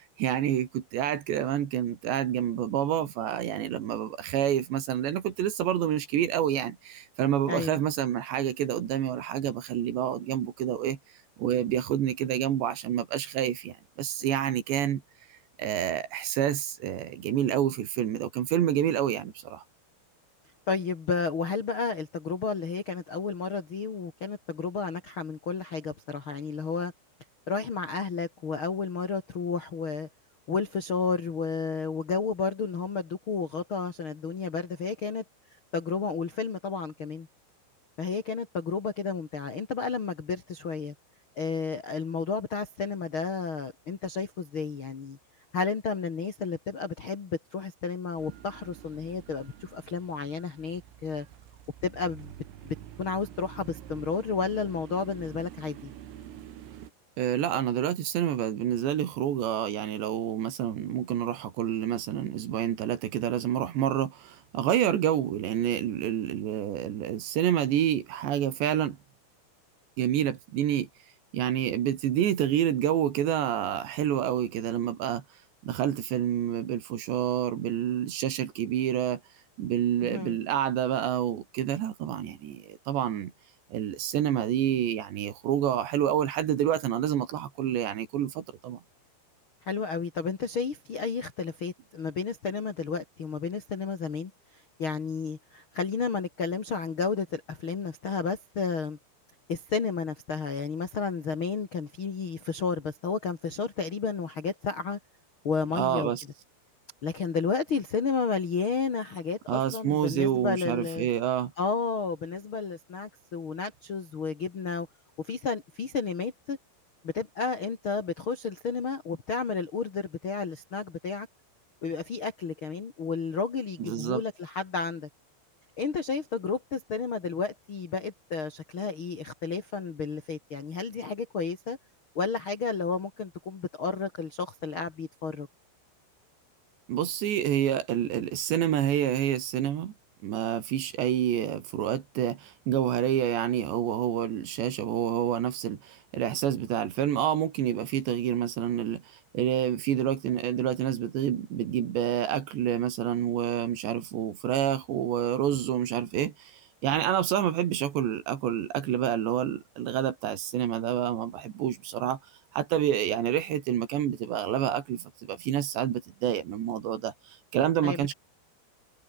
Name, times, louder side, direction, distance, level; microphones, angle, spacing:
voice 1, 0.2-11.0 11.4-15.0 15.6-19.6 57.2-69.0 70.0-70.9 71.3-75.2 75.6-79.2 79.6-83.3 83.7-88.8 105.7-106.2 109.5-111.5 123.8-124.2 136.9-139.9 140.2-162.2 162.5-168.1, right 10 dB, 65° right, 4.0 m, -28 dB
voice 2, 7.5-7.8 20.7-26.9 27.5-30.1 30.5-35.2 35.7-37.3 38.0-40.9 41.4-45.2 45.5-51.2 51.8-52.3 52.6-55.9 80.0-80.4 89.6-94.3 94.8-99.0 99.5-105.0 105.4-106.1 107.0-111.1 111.6-114.9 115.2-116.6 117.0-121.3 121.8-125.1 125.8-131.8 132.1-135.5 167.8-168.1, left 5 dB, 50° left, 1.5 m, -32 dB
sound 1, 48.2-56.9, right 11 dB, 85° right, 5.2 m, -47 dB
omnidirectional pair, 5.8 m